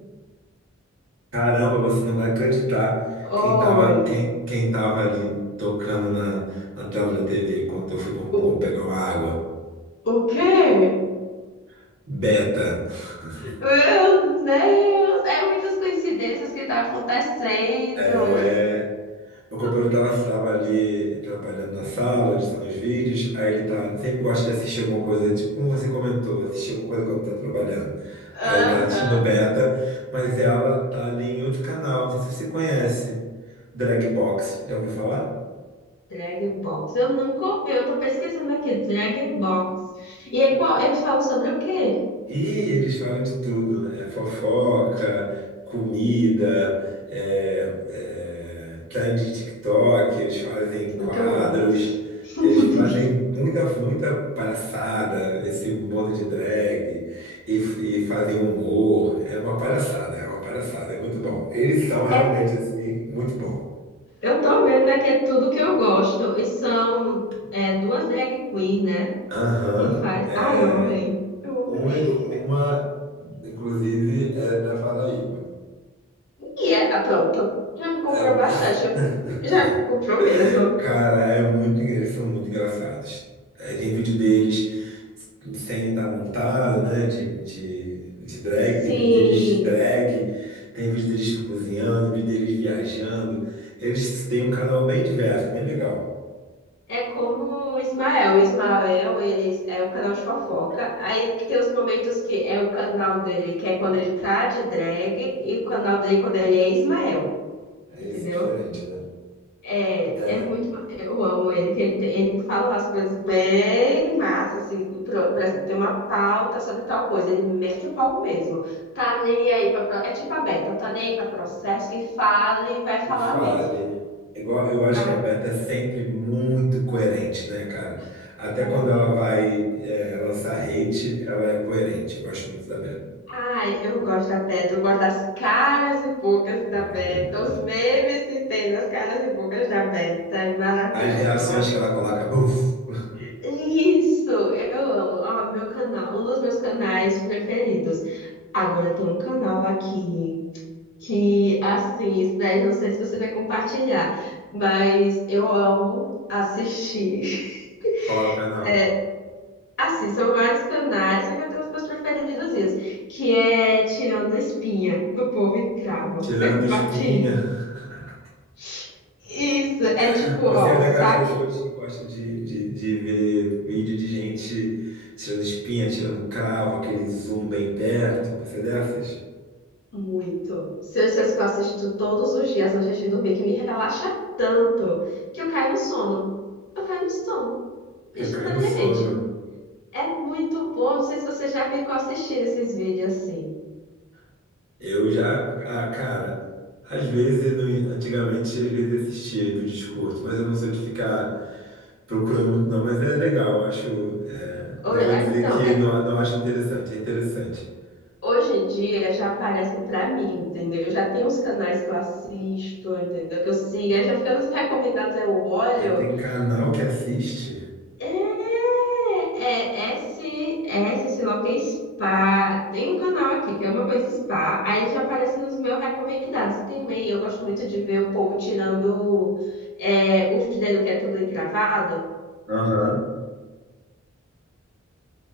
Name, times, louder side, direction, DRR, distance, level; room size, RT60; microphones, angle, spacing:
voice 1, 1.3-9.4 12.1-13.5 17.9-18.8 19.5-33.2 33.7-35.3 42.3-52.2 52.4-63.6 69.3-70.0 70.3-70.9 71.6-72.8 73.2-75.4 78.1-79.6 80.2-83.2 83.6-85.0 85.4-96.0 107.9-109.0 110.1-110.5 123.1-123.9 124.3-132.9 136.7-137.5 140.9-143.2 158.1-158.7 166.2-168.1 170.0-179.2 188.1-189.2 194.8-196.3 196.8-201.8 202.1-207.6 215.8-217.6 232.5-233.0, equal, 75° right, -6 dB, 0.9 m, -24 dB
voice 2, 3.2-4.1 8.3-8.5 10.0-11.0 13.4-18.4 19.6-19.7 28.3-29.2 36.1-39.7 40.0-42.0 50.9-51.6 52.2-52.9 62.1-62.3 64.2-67.2 67.5-69.1 69.8-71.2 71.4-72.2 76.4-77.5 77.7-80.7 88.9-89.7 96.9-107.3 108.0-108.5 109.6-123.8 124.9-125.2 128.6-129.0 133.3-141.7 143.2-150.4 151.0-158.3 158.6-158.9 159.8-167.3 168.6-168.9 169.2-171.2 179.9-185.0 185.3-186.3 186.8-187.5 188.1-189.1 189.9-193.5 204.3-204.4 204.8-205.7 208.2-216.1 218.0-221.7 222.0-229.3 229.8-232.0, left 1 dB, 55° left, -4 dB, 0.5 m, -22 dB
2.4 x 2.2 x 2.3 m, 1.3 s
head